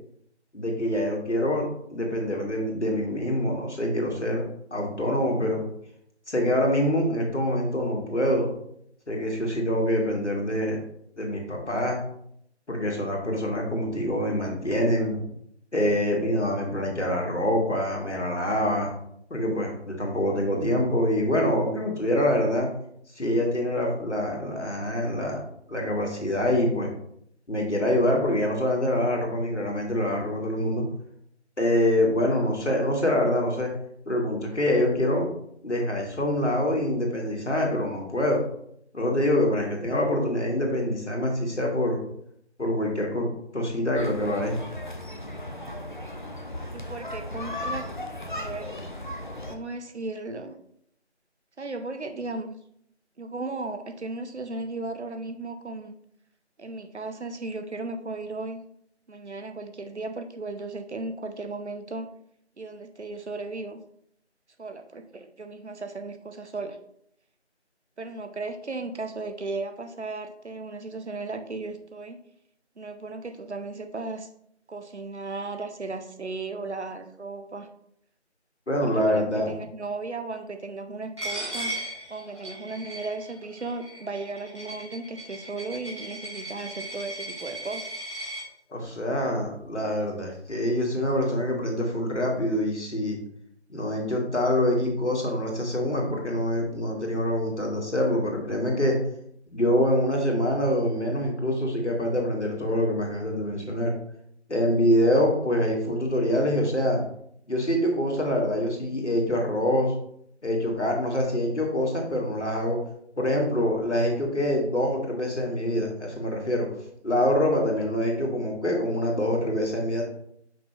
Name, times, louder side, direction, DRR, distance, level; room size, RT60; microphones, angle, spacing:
voice 1, 0.5-5.7 6.3-8.5 9.1-10.8 11.2-12.0 12.7-15.2 15.7-18.9 19.3-22.7 23.2-25.4 25.7-26.9 27.5-30.9 31.6-33.7 34.1-35.3 35.6-38.4 38.9-42.0 42.6-43.3 43.5-44.6 78.7-79.5 88.7-93.2 93.7-99.0 99.5-103.9 104.5-107.0 107.5-109.9 110.4-112.8 113.2-116.7 117.0-120.1, left 1 dB, 75° left, 0 dB, 2.1 m, -25 dB
voice 2, 20.2-20.8 46.7-47.9 48.3-48.8 49.5-50.6 51.6-52.5 53.2-55.9 56.6-58.6 59.1-62.1 62.6-63.8 64.6-66.8 68.0-72.2 72.8-74.3 74.7-77.7 78.8-81.7 82.1-87.9, right 3 dB, 75° right, 8 dB, 0.9 m, -35 dB
sound 1, 44.0-49.5, left 1 dB, 45° left, 0.7 m, -36 dB
Coin (dropping), 81.2-88.4, right 1 dB, 25° right, 1.5 m, -37 dB
5.9 x 5.4 x 3.3 m, 0.71 s
figure-of-eight pair, 170°, 35 cm